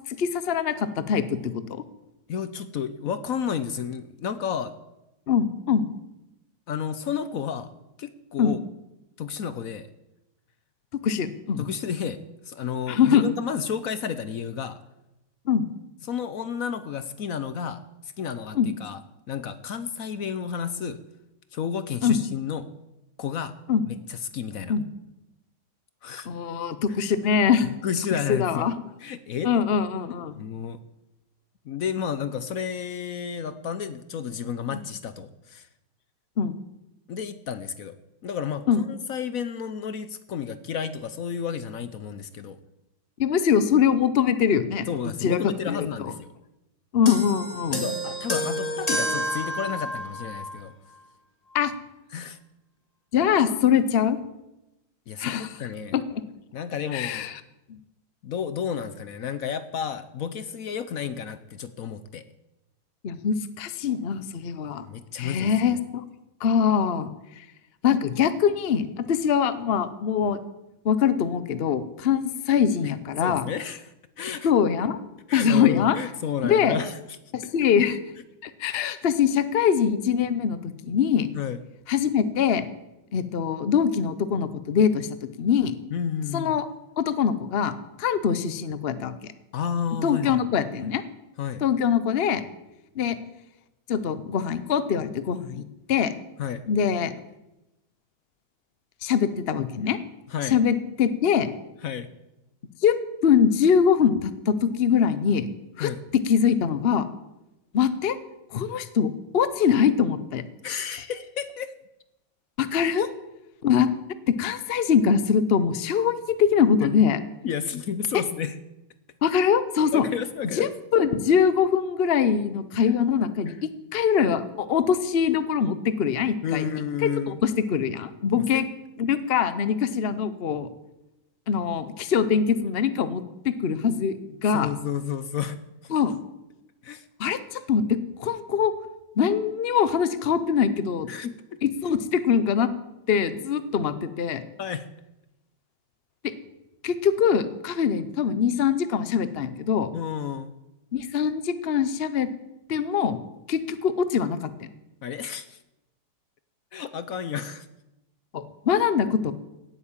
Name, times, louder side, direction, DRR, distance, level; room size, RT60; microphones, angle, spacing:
voice 1, 0.0-1.8 5.3-5.9 8.4-8.5 11.0-11.7 12.9-13.2 15.5-15.7 18.5-18.7 22.0-22.2 23.7-23.8 24.7-24.8 26.3-27.7 28.3-28.7 29.4-30.3 34.7-34.8 36.4-36.5 38.7-38.8 43.2-46.1 46.9-47.8 51.5-51.7 53.1-54.2 55.2-55.6 55.9-56.0 56.9-57.3 57.7-57.8 63.0-64.9 65.2-66.0 66.4-67.1 67.4-67.5 67.8-70.4 70.8-73.5 74.4-75.0 75.3-76.0 76.4-76.8 77.3-78.0 78.4-81.3 81.9-82.6 83.1-85.1 85.4-85.7 86.3-86.6 87.0-87.7 88.0-89.1 90.0-91.0 91.6-92.4 93.0-93.2 93.9-95.6 95.9-96.1 96.7-97.1 99.0-100.0 100.5-101.5 102.8-105.5 105.8-107.1 107.7-108.2 108.5-110.4 112.6-113.1 113.6-113.9 114.3-117.2 118.1-118.2 119.2-120.0 120.6-123.5 123.9-126.6 127.0-128.7 129.0-130.7 131.5-134.1 134.4-134.7 135.9-136.1 137.2-138.7 139.2-141.1 141.6-142.7 143.1-144.4 146.2-146.3 146.8-149.9 150.9-152.3 152.7-153.2 153.5-154.7 158.3-159.3, left 7 dB, 85° left, 13 dB, 0.5 m, -23 dB
voice 2, 2.3-4.7 6.7-7.7 8.0-8.6 9.2-9.9 11.6-12.2 12.4-14.8 16.1-19.0 19.3-21.0 21.5-22.7 23.2-23.5 23.9-24.0 24.3-24.7 26.0-26.3 27.8-28.7 29.0-29.5 30.3-30.8 31.6-35.7 37.1-37.9 38.2-42.6 44.9-46.3 47.7-50.7 52.1-52.4 55.1-56.0 56.5-57.3 58.2-62.2 64.8-65.8 73.2-74.5 75.3-77.0 81.3-81.6 85.9-86.5 89.5-90.4 91.4-91.6 96.4-96.6 100.3-100.6 101.8-102.1 105.8-106.0 110.6-111.7 113.0-113.1 116.8-118.6 119.9-120.7 123.5-123.6 126.4-127.4 128.4-128.6 134.5-135.6 136.8-137.0 141.1-141.6 144.6-144.9 149.9-150.5 155.0-155.6 156.7-157.7, left 7 dB, 65° left, 12 dB, 0.8 m, -31 dB
sound 1, 47.1-50.7 51.6-51.7, equal, 20° left, 1.8 m, -30 dB
17.5 x 8.4 x 7.4 m, 0.94 s
omnidirectional pair, 2.3 m